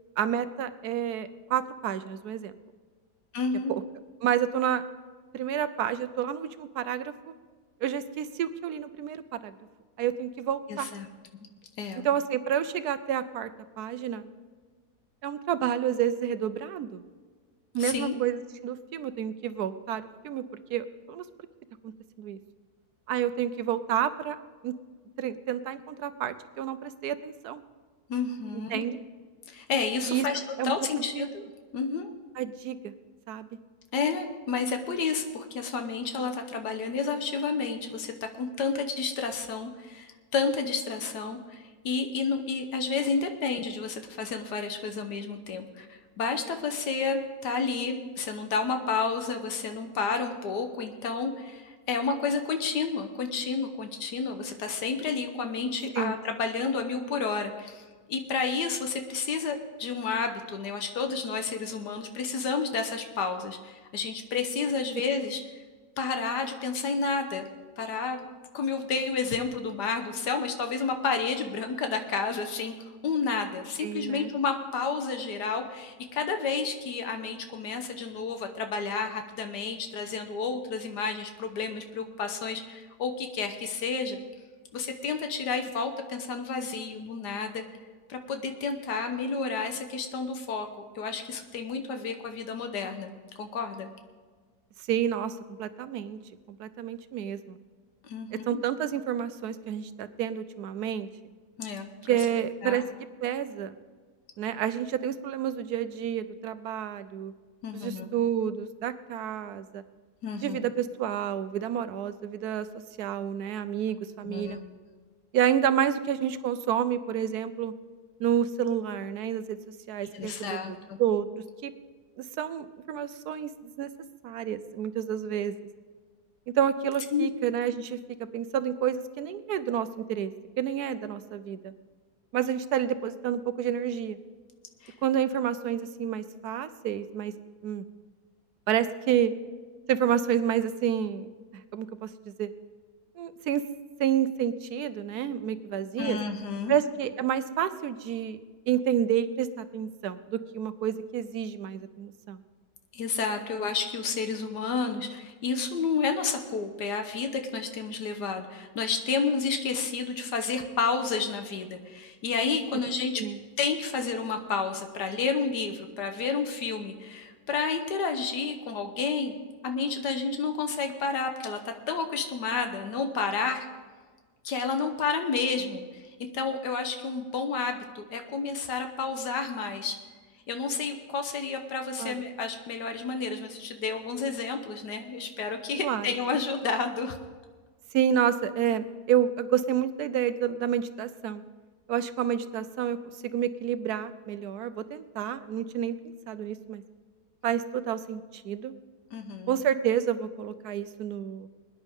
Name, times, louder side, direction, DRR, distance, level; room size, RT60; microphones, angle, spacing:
voice 1, 0.2-2.5 3.7-3.8 4.2-4.8 5.3-7.3 7.8-9.5 10.0-10.9 12.0-13.5 13.8-14.3 15.2-17.0 17.7-20.4 20.7-21.2 21.8-21.9 22.2-22.4 23.1-24.7 25.2-27.6 28.7-29.0 30.1-30.3 30.6-31.3 32.4-32.9 33.3-33.5 55.9-56.2 73.8-74.3 94.9-96.2 96.6-97.6 98.5-101.1 102.1-102.8 103.2-103.7 104.4-107.3 107.7-109.8 110.4-112.7 113.0-114.6 115.3-117.7 118.2-119.6 119.9-121.7 122.2-123.9 124.2-125.5 126.6-128.0 128.3-130.3 130.6-131.7 132.3-134.2 135.0-137.3 137.6-137.9 138.7-139.3 139.9-142.5 143.2-143.6 144.0-146.2 146.7-148.4 148.7-152.4 163.2-163.4 182.0-182.1 185.8-186.1 186.3-186.4 187.9-191.4 191.9-196.0 196.3-196.8 197.4-198.7 199.5-201.5, right 9 dB, 75° right, 12 dB, 1.2 m, -29 dB
voice 2, 3.3-3.7 10.7-11.1 11.8-12.1 17.8-18.2 28.1-28.8 29.5-32.1 33.9-65.6 66.0-67.5 67.8-68.3 68.5-84.2 84.7-87.6 88.1-93.1 93.4-93.9 98.0-98.6 101.6-101.9 102.6-102.8 107.6-108.1 110.2-110.6 114.2-114.6 120.1-121.0 127.1-127.3 134.8-134.9 146.0-146.7 152.9-163.2 163.6-173.7 174.4-176.1 176.3-179.9 180.5-187.2 199.1-199.6, left 5 dB, 85° left, 6 dB, 1.6 m, -30 dB
21.5 x 10.0 x 3.6 m, 1.5 s
omnidirectional pair, 1.7 m